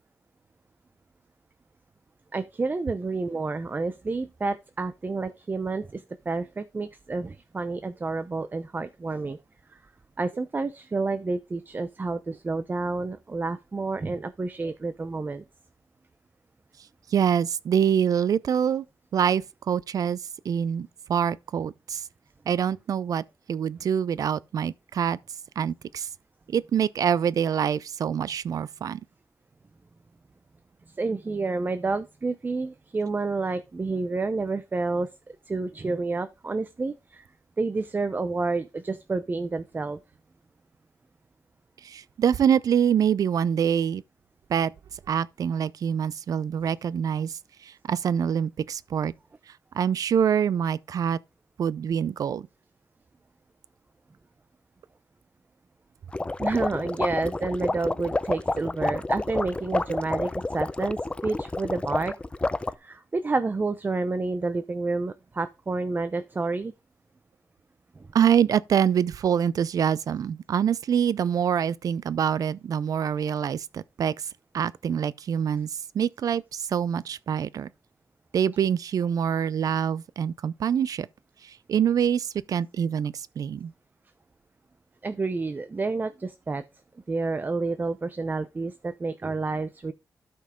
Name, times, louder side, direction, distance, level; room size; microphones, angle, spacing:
voice 1, 2.3-9.4 9.7-9.8 10.2-15.4 31.0-35.1 35.5-37.3 37.6-40.0 56.4-62.1 62.8-66.7 85.0-86.6 87.1-89.9, right 3 dB, 30° right, 0.7 m, -29 dB
voice 2, 17.1-18.8 19.1-20.2 20.4-22.0 22.5-25.2 25.6-26.1 26.5-29.0 41.8-44.0 44.5-44.7 45.1-49.1 49.7-51.2 51.6-52.5 68.1-74.3 74.5-75.7 75.9-77.7 78.3-81.1 81.4-83.7, right 8 dB, 70° right, 0.5 m, -25 dB
sound 1, 56.1-62.7, left 2 dB, 15° left, 0.4 m, -29 dB
12.5 x 5.3 x 3.8 m
cardioid pair, 90°, 6 cm